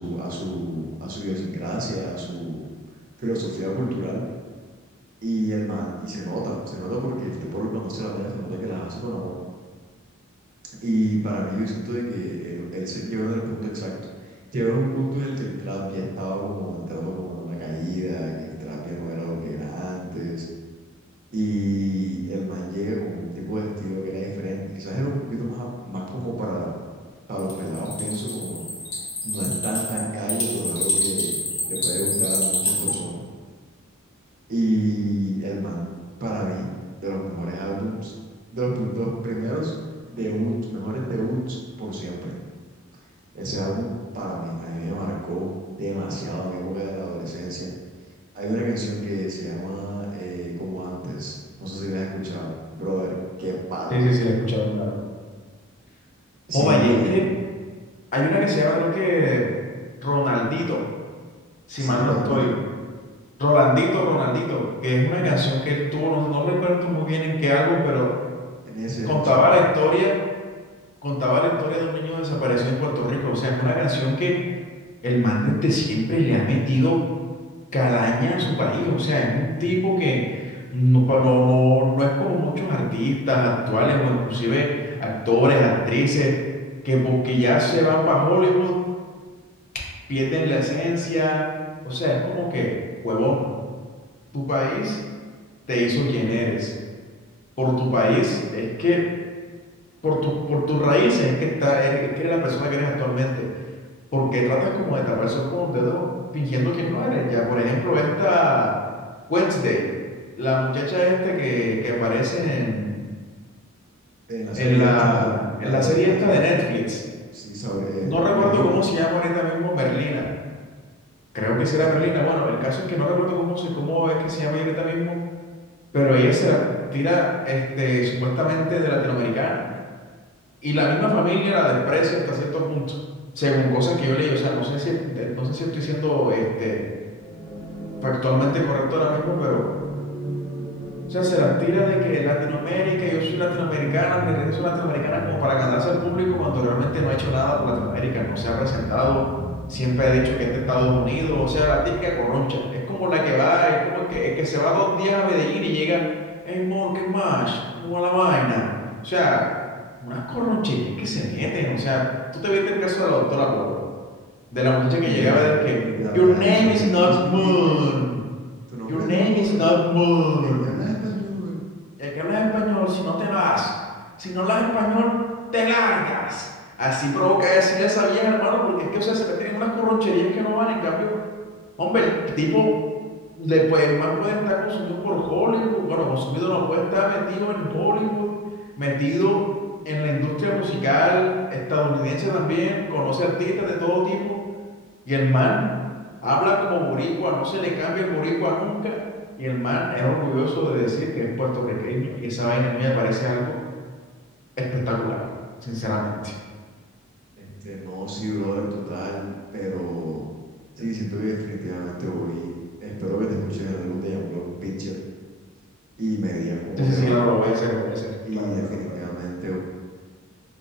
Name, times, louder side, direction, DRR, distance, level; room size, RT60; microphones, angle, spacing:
voice 1, 0.0-2.7 3.2-4.3 5.2-9.4 10.8-14.0 14.2-20.4 21.3-26.7 27.3-28.6 29.2-31.4 31.7-33.2 34.5-35.9 36.2-36.7 37.0-38.1 38.5-39.7 40.1-42.3 43.3-47.7 48.3-54.2 56.5-57.1 61.8-62.5 68.7-69.5 114.3-116.4 117.3-118.9 121.9-122.0 165.0-165.5 165.8-167.9 168.7-169.7 170.4-171.6 207.4-210.3 210.8-212.5 212.8-215.0 216.0-217.2 218.2-219.6, right 1 dB, 40° right, -2 dB, 0.5 m, -28 dB
sound 1, 27.4-32.9, left 1 dB, 85° left, 0.8 m, -25 dB
voice 2, 53.9-55.0 56.5-57.2 58.1-59.5 60.0-60.8 61.7-62.5 63.4-68.1 69.1-70.1 71.0-74.3 75.0-77.0 77.7-86.3 86.8-88.8 90.1-91.4 91.8-92.8 93.0-93.5 94.3-95.0 95.7-96.7 97.6-99.0 100.0-103.5 104.1-106.0 106.3-108.7 109.3-109.9 110.4-113.0 114.6-117.0 118.0-120.3 121.3-125.2 125.9-126.6 126.9-129.6 130.6-132.9 133.4-136.9 138.0-139.6 141.1-149.2 149.7-156.0 156.4-158.7 159.0-159.5 160.0-162.0 162.3-163.8 164.5-165.8 166.1-168.2 168.9-170.8 172.0-173.7 174.2-175.2 175.5-176.5 176.8-181.1 181.8-182.1 182.4-182.7 183.4-188.3 188.8-189.4 189.9-194.4 195.1-195.7 196.2-199.0 199.4-203.6 204.6-205.3 205.6-206.3 216.8-218.7, left 1 dB, 40° left, -2 dB, 0.5 m, -21 dB
sound 2, 137.2-152.2, right 1 dB, ahead, 0.7 m, -32 dB
4.6 x 2.1 x 2.5 m, 1.5 s
head